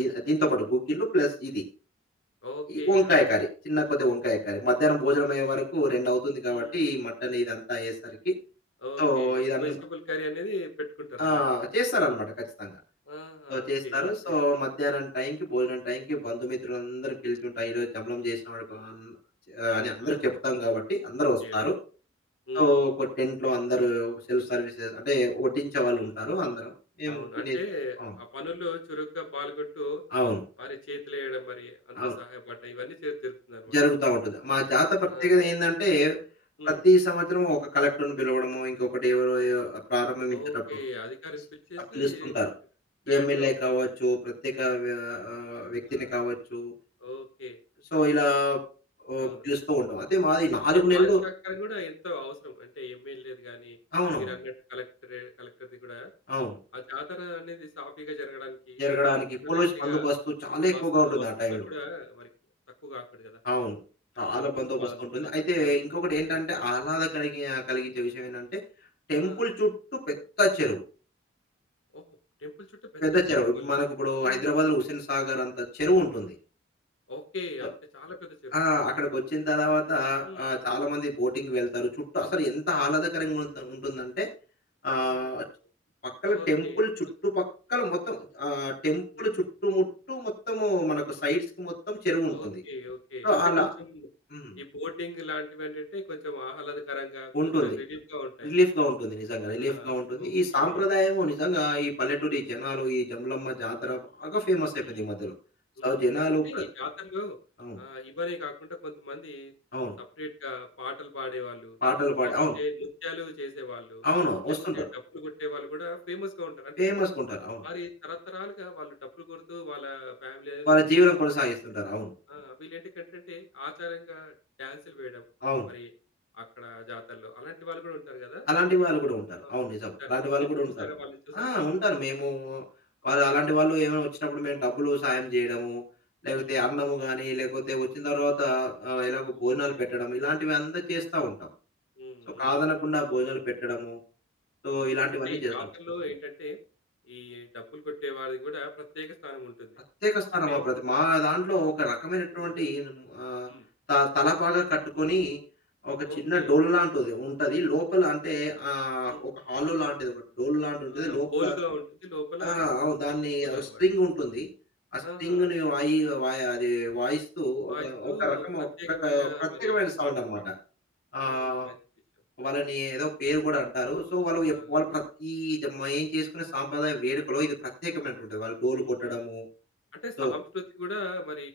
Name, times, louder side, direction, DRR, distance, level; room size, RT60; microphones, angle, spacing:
voice 1, 0.0-1.6 2.7-8.4 9.0-9.7 11.2-12.8 13.5-19.1 19.5-21.8 22.5-26.7 27.0-27.6 28.0-28.1 30.1-30.4 32.0-32.1 33.7-36.2 36.6-40.6 41.9-42.5 43.1-46.7 47.9-48.6 49.0-51.2 53.9-54.3 56.3-56.6 58.8-60.2 60.4-61.6 63.4-63.8 64.2-68.6 69.1-70.8 73.0-76.3 78.5-84.3 84.8-85.5 86.0-86.9 87.2-92.5 93.2-93.7 94.3-94.6 97.3-97.8 98.4-105.3 105.8-106.6 107.6-107.8 109.7-109.9 111.8-112.5 114.0-114.8 116.8-117.6 120.7-122.1 125.4-125.7 128.5-130.8 131.3-132.6 133.0-135.8 136.2-141.5 142.4-144.0 144.6-145.5 150.0-153.5 153.9-155.4 155.8-161.5 162.4-164.5 164.9-170.4 171.1-171.7 172.4-179.4 180.2-180.3, left 1 dB, 50° left, -4 dB, 3.8 m, -27 dB
voice 2, 2.4-3.2 6.5-7.0 8.8-11.5 13.1-14.3 20.0-20.4 21.4-21.6 22.5-22.8 25.9-26.1 27.0-30.0 30.6-33.8 35.1-35.4 36.6-36.8 40.3-42.3 43.1-43.9 45.8-46.2 47.0-47.6 49.2-49.4 50.7-53.8 54.2-56.1 56.7-60.1 60.7-62.3 62.8-63.4 64.1-64.5 64.8-65.8 66.3-66.4 69.2-69.4 71.9-72.7 72.9-73.0 73.3-73.7 74.2-74.6 77.1-78.6 80.2-80.5 84.9-85.3 86.2-86.8 89.1-89.4 92.3-93.3 93.6-94.1 94.6-98.5 99.6-100.9 104.8-105.1 105.8-106.0 106.4-107.4 107.7-109.5 110.0-111.8 112.2-114.1 114.5-116.9 117.6-120.7 122.3-124.3 124.6-125.2 125.7-125.9 126.3-128.5 129.4-129.6 130.0-130.3 130.8-131.5 133.2-133.4 136.4-136.6 139.3-139.8 142.0-142.5 143.1-143.3 144.7-145.0 145.2-146.6 147.1-149.8 150.3-150.7 152.3-152.6 153.5-153.7 156.0-156.5 159.1-159.3 160.9-162.7 163.4-163.8 165.0-165.5 167.7-168.5 168.8-170.4 171.2-171.7 174.5-174.7 178.7-179.2 179.9-181.5, left 2 dB, 90° left, 4 dB, 1.6 m, -38 dB
20.0 x 8.6 x 2.3 m, 0.35 s
head